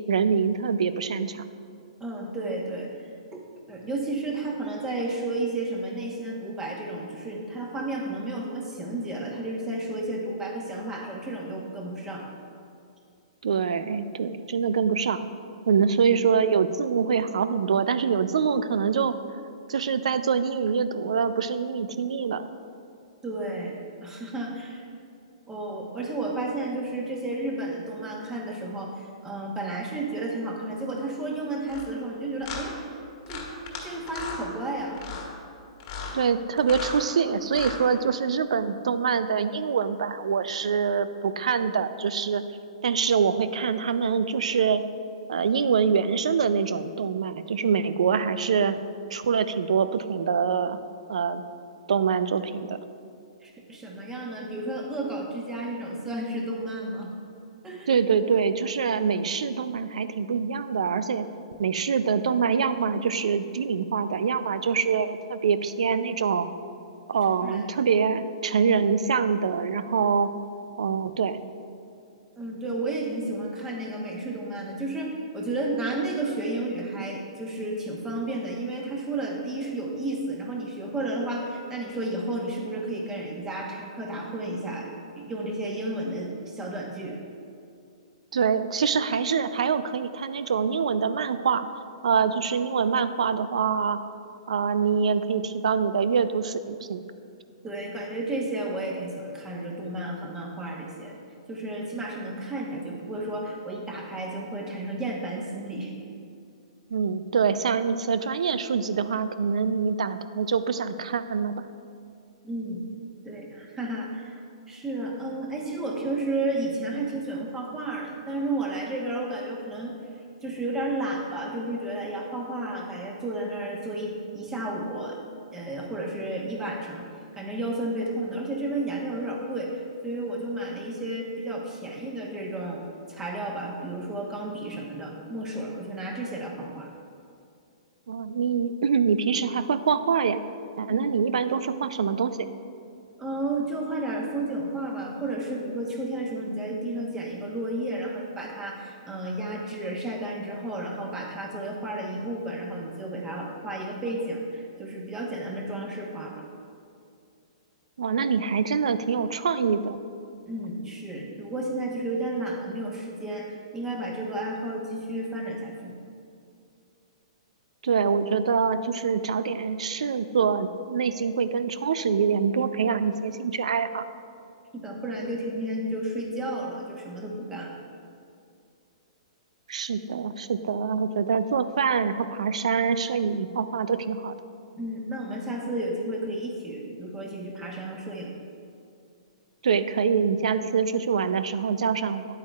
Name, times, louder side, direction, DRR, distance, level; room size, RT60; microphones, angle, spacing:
voice 1, 0.1-1.4 13.4-15.3 15.7-19.2 19.7-22.5 36.1-42.4 42.8-44.8 45.3-48.8 49.1-50.8 51.1-51.4 51.9-52.8 57.9-61.3 61.6-66.5 67.1-70.3 70.8-71.4 88.3-91.7 92.0-94.0 94.5-97.0 106.9-111.7 138.1-140.4 140.8-142.4 158.0-160.0 167.8-174.0 179.7-184.3 189.6-192.3, right 6 dB, 80° right, 12 dB, 0.4 m, -25 dB
voice 2, 2.0-2.9 3.3-12.3 23.2-23.8 24.0-24.8 25.5-32.7 33.3-33.4 33.8-35.0 53.4-57.1 57.6-57.9 67.4-67.6 72.4-84.9 85.1-87.2 97.6-101.2 101.5-105.9 112.4-112.8 113.2-114.4 114.7-119.9 120.4-125.2 125.5-127.0 127.3-132.8 133.1-136.9 140.9-141.1 143.2-156.4 160.5-166.0 174.7-177.8 184.8-188.3, right 2 dB, 15° right, -1 dB, 1.1 m, -32 dB
sound 1, 31.7-31.9 32.4-32.6 33.3-33.8 34.1-34.4 34.9-35.3 35.8-36.2 36.6-37.0 37.5-37.8, left 6 dB, 45° left, 1.3 m, -36 dB
9.7 x 8.3 x 2.4 m, 2.4 s
hypercardioid pair, 140°, 3 cm